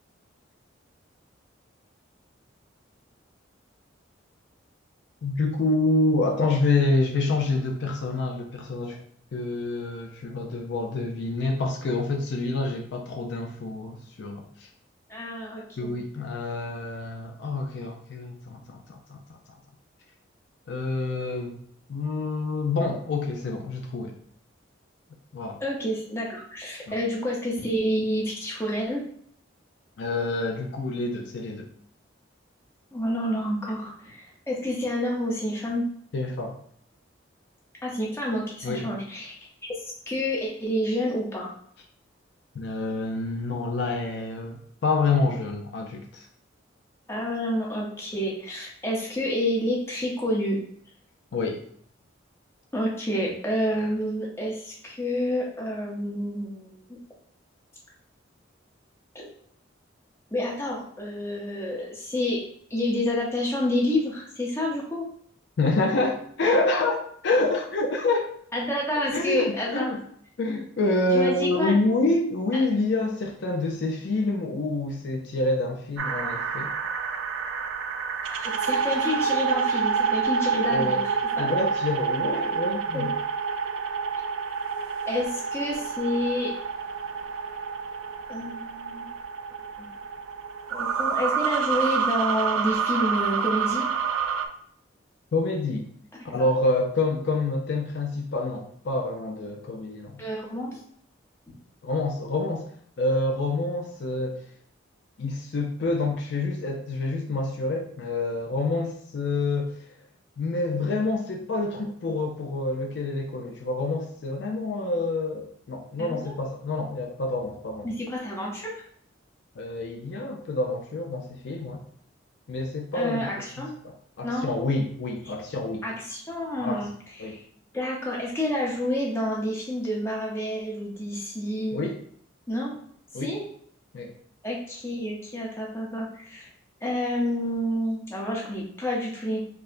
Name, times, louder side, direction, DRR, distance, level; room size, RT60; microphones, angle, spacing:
voice 1, 5.2-9.0 9.3-14.7 15.8-19.2 20.7-21.6 21.9-24.2 25.3-25.6 26.9-27.0 30.0-31.7 36.1-36.6 38.6-38.9 42.5-46.3 51.3-51.6 65.6-68.3 69.1-70.0 70.4-76.7 80.6-81.0 81.4-83.1 95.3-95.9 96.2-100.3 101.8-102.7 103.0-104.4 105.2-109.8 110.4-117.9 119.6-121.8 122.5-123.3 123.6-125.8 126.6-126.9 127.2-127.4 131.7-132.0 133.1-133.3 133.9-134.1, left 2 dB, 60° left, 2 dB, 0.4 m, -27 dB
voice 2, 15.1-15.9 25.6-29.0 32.9-35.8 37.8-39.3 39.8-41.5 47.1-50.6 52.7-57.0 59.1-59.3 60.3-65.1 68.5-70.0 71.1-71.8 78.3-81.0 81.4-81.5 82.9-83.1 85.1-86.6 88.3-89.1 89.8-89.9 90.7-93.9 96.3-96.4 100.2-100.8 101.5-101.6 116.0-116.4 117.8-118.8 122.9-123.7 124.2-124.5 125.8-126.9 127.2-127.4 127.7-131.8 132.5-132.7 133.1-133.4 134.4-136.5 136.8-139.4, left 1 dB, 15° left, -3 dB, 0.7 m, -29 dB
sound 1, 76.0-94.5, right 6 dB, 85° right, 0.3 m, -28 dB
4.5 x 2.1 x 2.5 m, 0.62 s
head